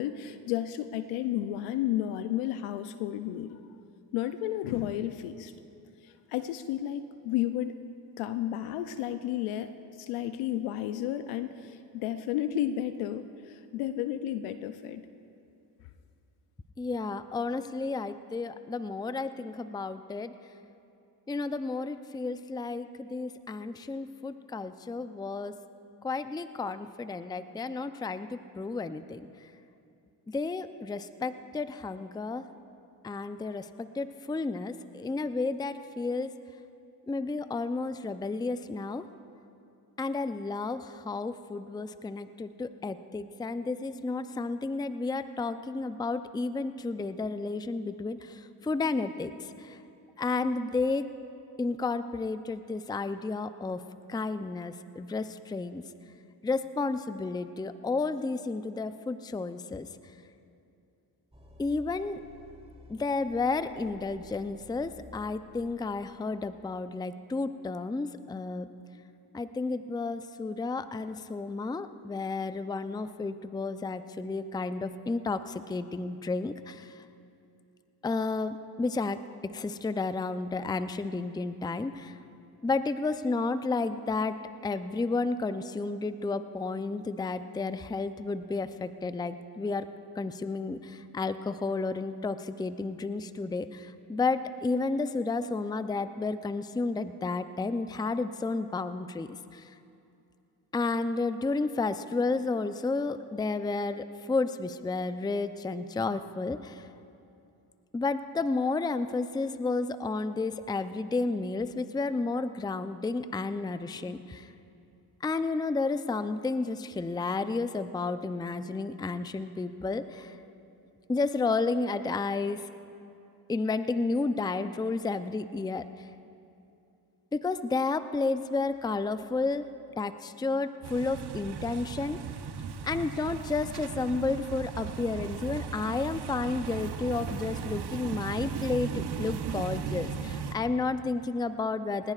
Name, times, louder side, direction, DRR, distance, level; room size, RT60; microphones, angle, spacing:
voice 1, 0.0-3.6 4.1-5.5 6.0-7.7 8.2-9.7 10.0-15.0, left 12 dB, 80° left, 11 dB, 0.6 m, -32 dB
voice 2, 16.8-20.3 21.3-25.5 26.0-29.3 30.3-32.4 33.0-36.3 37.1-39.0 40.0-49.8 50.2-51.1 51.6-53.8 54.1-55.8 56.4-59.9 61.6-62.2 62.9-68.7 69.3-77.0 78.0-79.2 79.5-82.2 82.6-89.9 90.2-99.7 100.7-106.9 107.9-114.5 115.2-120.4 121.1-122.6 123.5-126.1 127.3-129.7 130.0-132.2 132.8-142.1, left 3 dB, 10° left, 12 dB, 0.5 m, -32 dB
sound 1, 61.3-66.3, left 1 dB, 10° right, 2.9 m, -53 dB
sound 2, 130.8-140.5, right 6 dB, 55° right, 1.0 m, -37 dB
20.0 x 19.0 x 2.5 m, 2.6 s
hypercardioid pair, 50°, 49 cm